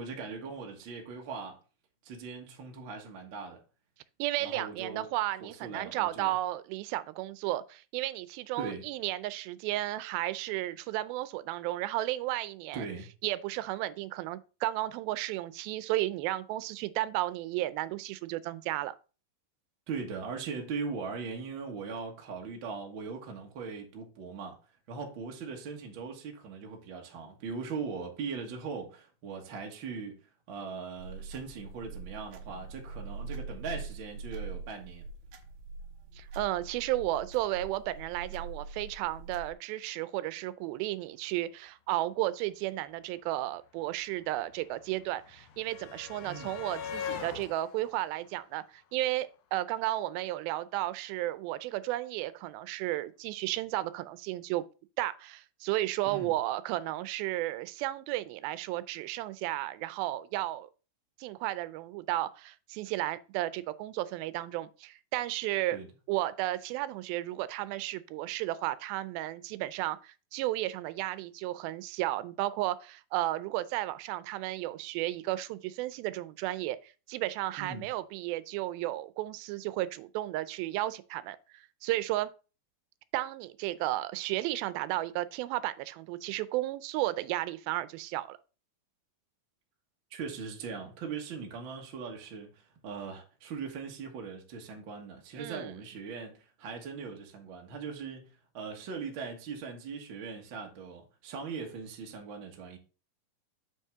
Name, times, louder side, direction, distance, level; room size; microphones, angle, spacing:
voice 1, 0.0-1.6 2.0-3.6 4.4-5.1 5.4-6.3 8.6-8.9 12.7-13.1 19.9-24.6 24.9-30.2 30.5-35.1 46.3-46.5 56.0-56.3 65.7-65.9 77.6-77.9 90.1-102.8, right 5 dB, 55° right, 1.4 m, -40 dB
voice 2, 4.2-12.9 13.2-18.9 36.2-54.6 55.0-60.7 61.2-65.8 66.1-82.3 83.1-88.4 95.4-95.7, right 16 dB, 90° right, 2.4 m, -33 dB
Small Clock Ticking, 31.0-39.5, right 3 dB, 75° right, 2.6 m, -43 dB
sound 1, 42.9-43.0 43.2-49.3 50.5-50.7 50.9-51.1, left 7 dB, 75° left, 1.5 m, -43 dB
7.1 x 5.5 x 3.5 m
omnidirectional pair, 4.2 m